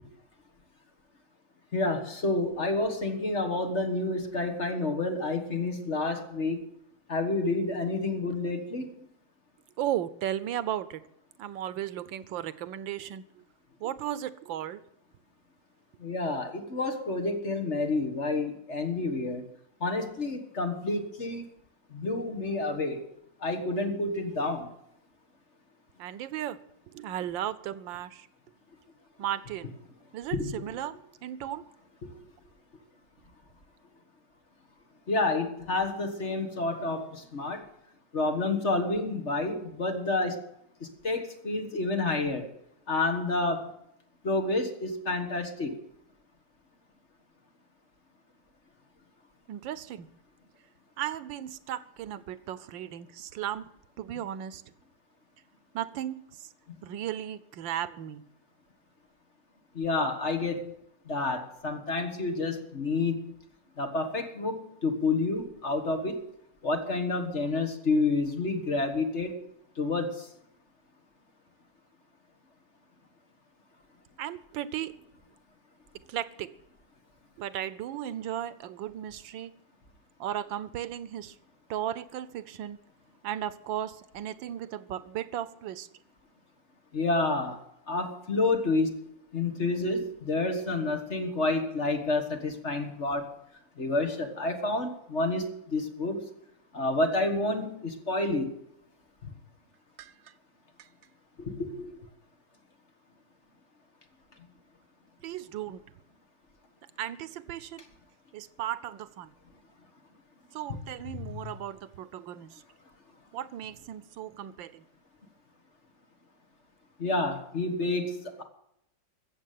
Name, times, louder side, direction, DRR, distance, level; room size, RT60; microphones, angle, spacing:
voice 1, 1.7-6.6 7.1-9.0 16.0-19.4 19.8-21.4 21.9-23.0 23.4-24.7 30.3-30.6 32.0-32.1 35.1-37.7 38.1-40.4 40.8-42.5 42.9-43.7 44.2-45.8 59.8-60.7 61.1-63.4 63.8-66.2 66.6-69.4 69.8-70.3 86.9-87.6 87.9-89.0 89.3-93.3 93.8-96.2 96.7-98.5 99.2-99.3 101.4-102.0 110.7-110.8 111.1-111.5 117.0-118.4, left 2 dB, 40° left, 5 dB, 1.8 m, -29 dB
voice 2, 9.8-11.0 11.4-13.2 13.8-14.8 26.0-26.6 26.9-28.3 29.2-29.7 30.1-30.9 31.2-31.6 49.5-50.1 51.0-53.7 54.0-54.6 55.7-56.2 56.8-58.2 74.2-74.9 76.1-76.5 77.4-79.5 80.2-81.3 81.7-82.8 83.2-85.9 100.0-100.1 105.2-105.8 107.0-107.8 108.3-109.3 110.5-112.5 113.3-114.8, right 11 dB, 90° right, 16 dB, 1.5 m, -35 dB
14.5 x 7.6 x 9.3 m, 0.75 s
omnidirectional pair, 2.0 m